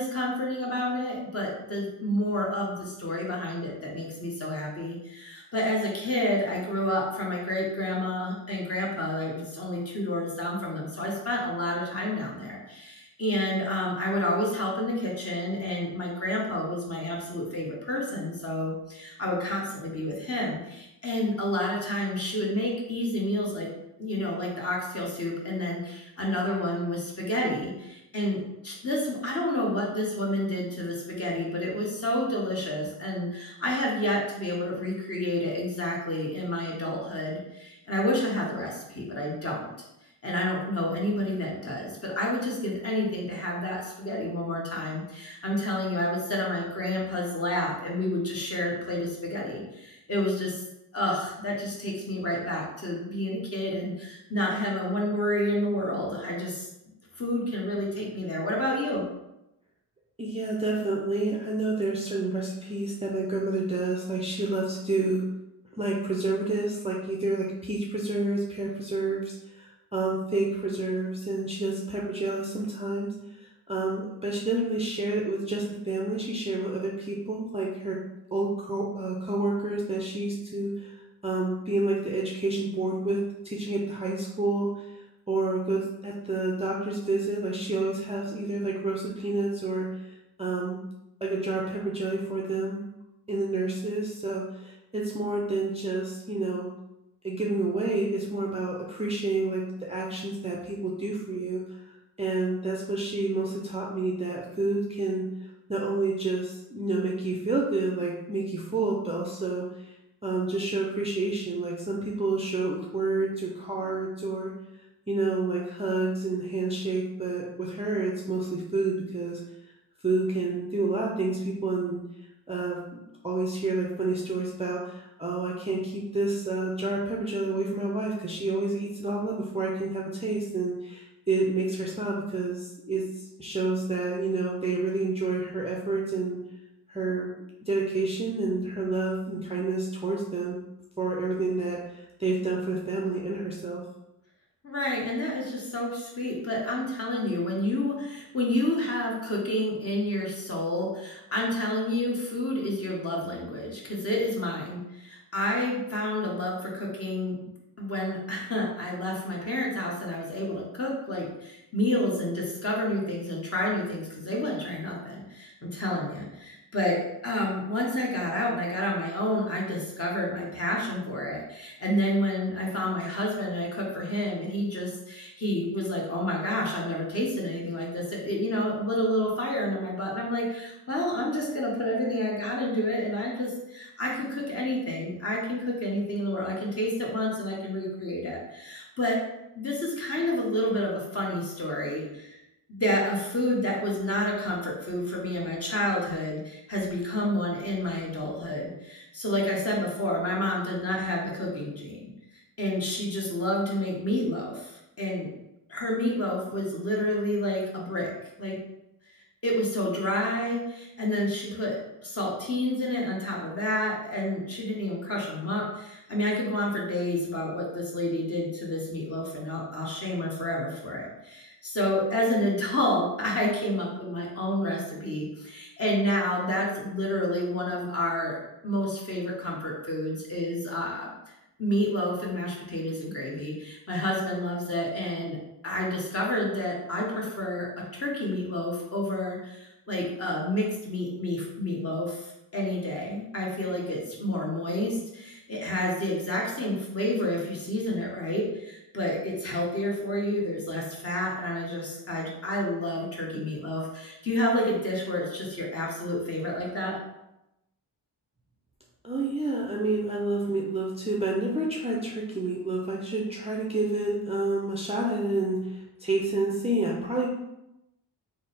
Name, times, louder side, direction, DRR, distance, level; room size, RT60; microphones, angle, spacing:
voice 1, 0.0-23.7 24.0-39.7 40.2-50.6 50.9-56.7 57.1-59.0 144.6-157.4 157.8-189.2 189.5-192.4 192.7-202.1 202.6-205.3 205.7-208.1 208.4-208.6 209.4-231.1 231.6-235.4 235.6-257.0, left 1 dB, 35° left, -2 dB, 1.1 m, -29 dB
voice 2, 60.2-65.2 65.7-78.0 78.3-84.8 85.3-90.1 90.4-90.8 91.2-92.8 93.3-96.7 97.2-101.6 101.9-105.2 105.7-109.9 110.2-114.5 115.1-119.4 120.0-122.0 122.5-123.0 123.2-133.0 133.4-136.4 136.9-137.3 137.6-140.6 141.0-143.8 259.0-267.3, right 2 dB, 15° right, -2 dB, 0.5 m, -29 dB
3.5 x 2.1 x 4.1 m, 0.89 s
cardioid pair, 80°, 43 cm